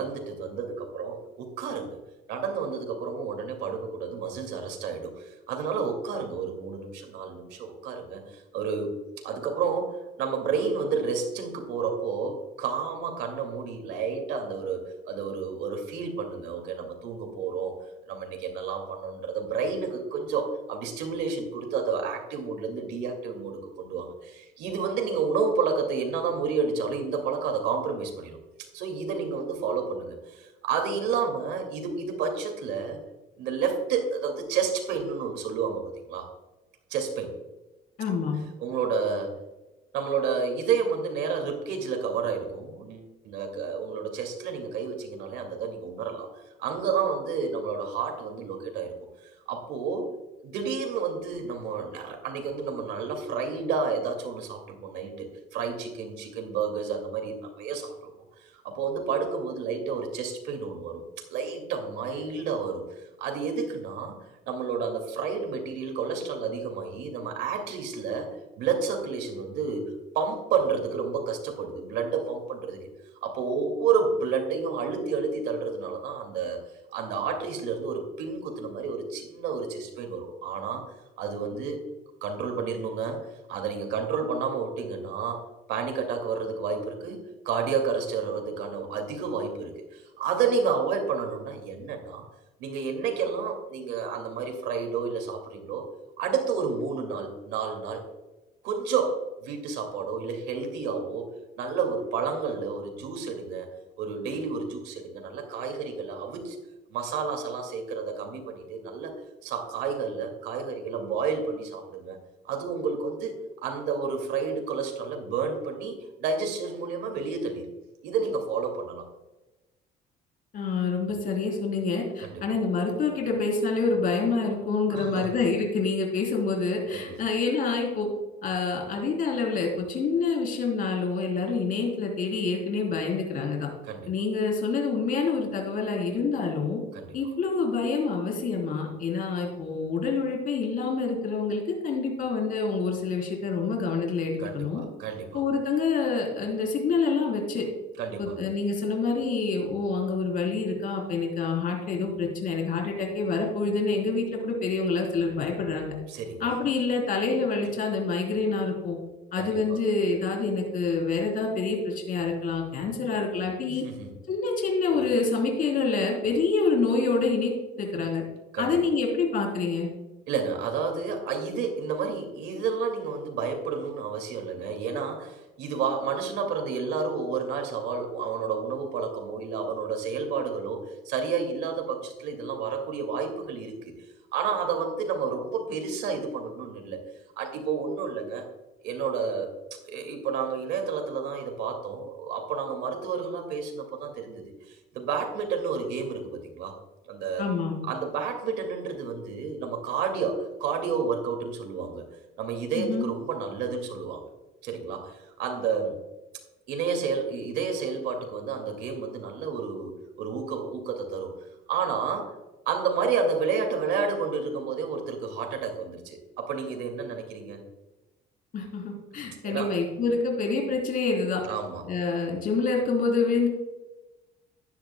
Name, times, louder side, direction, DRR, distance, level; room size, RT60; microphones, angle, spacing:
voice 1, 0.0-2.0 2.3-17.7 18.1-33.0 33.4-36.3 36.9-37.3 38.6-39.4 39.9-46.3 46.6-48.9 49.5-50.1 50.4-58.1 58.4-61.0 61.3-64.1 64.5-68.3 68.6-72.8 73.2-76.6 76.9-80.8 81.2-81.8 82.2-85.4 85.7-87.2 87.4-92.2 92.6-95.9 96.2-98.0 98.6-101.3 101.6-103.7 104.0-106.6 106.9-109.1 109.4-112.2 112.4-113.4 113.6-117.7 118.0-119.1 122.2-122.4 124.9-125.3 126.9-127.2 133.8-134.1 136.9-137.2 144.4-145.4 148.0-148.4 156.1-156.5 159.4-159.8 163.8-164.1 164.9-165.1 168.5-168.8 170.3-180.8 181.0-183.9 184.3-187.0 187.4-188.5 188.8-189.5 189.9-194.4 194.9-196.7 197.1-197.5 197.8-202.0 202.4-204.2 204.6-206.0 206.7-211.3 211.7-212.3 212.7-217.6 219.4-219.8 221.5-221.8, right 6 dB, 85° right, 4 dB, 2.2 m, -30 dB
voice 2, 38.0-38.4 120.5-128.1 128.4-133.7 134.1-136.8 137.1-144.8 145.3-147.6 148.2-155.9 156.4-159.0 159.3-163.8 164.3-168.2 168.6-169.9 197.4-197.8 202.7-203.1 218.5-221.4 221.9-223.5, left 4 dB, 55° left, 1 dB, 3.5 m, -27 dB
14.5 x 11.0 x 2.2 m, 1.1 s
cardioid pair, 110°, 17 cm